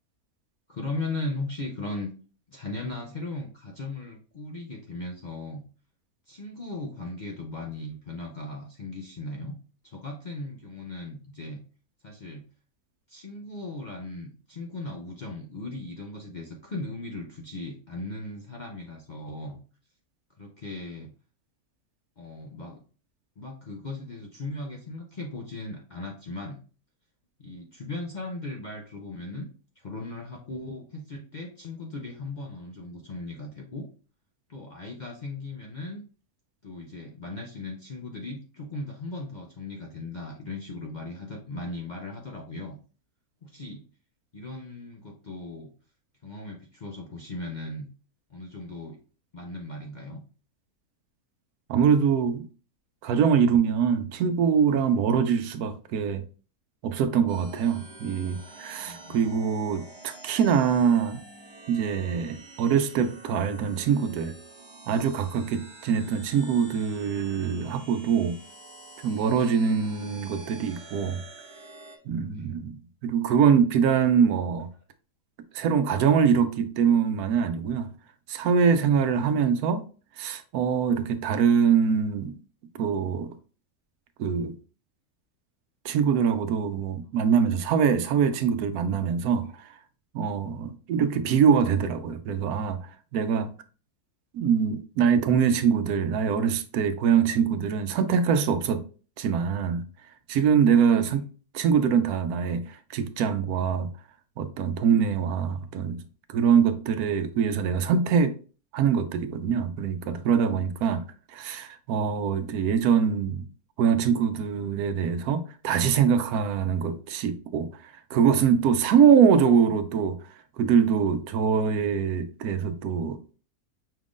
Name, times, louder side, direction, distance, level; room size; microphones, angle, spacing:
voice 1, 0.7-2.1 2.5-5.6 6.3-9.6 9.8-11.6 12.0-12.5 13.1-19.6 20.4-21.1 22.2-22.8 23.4-26.6 27.4-29.5 29.8-33.9 34.5-36.0 36.6-42.8 43.4-43.9 44.3-45.7 46.2-47.9 48.3-49.0 49.3-50.2 58.8-59.3 72.3-72.5 78.9-79.1 89.4-89.5 100.9-101.2, left 2 dB, 55° left, 0.5 m, -37 dB
voice 2, 51.7-52.5 53.0-56.2 56.8-61.2 61.7-64.3 64.9-68.4 69.0-71.2 72.1-72.7 73.0-74.7 75.5-77.9 78.3-79.8 80.2-82.4 82.8-83.3 84.2-84.5 85.8-89.7 90.1-92.8 93.1-93.5 94.3-98.8 99.2-99.8 100.3-101.3 101.5-103.9 104.4-106.0 106.3-108.3 108.7-111.0 111.3-113.5 113.8-120.2 120.6-123.3, right 7 dB, 85° right, 1.1 m, -23 dB
sound 1, 57.3-72.0, right 2 dB, 30° right, 0.6 m, -47 dB
5.4 x 2.5 x 3.5 m
omnidirectional pair, 1.5 m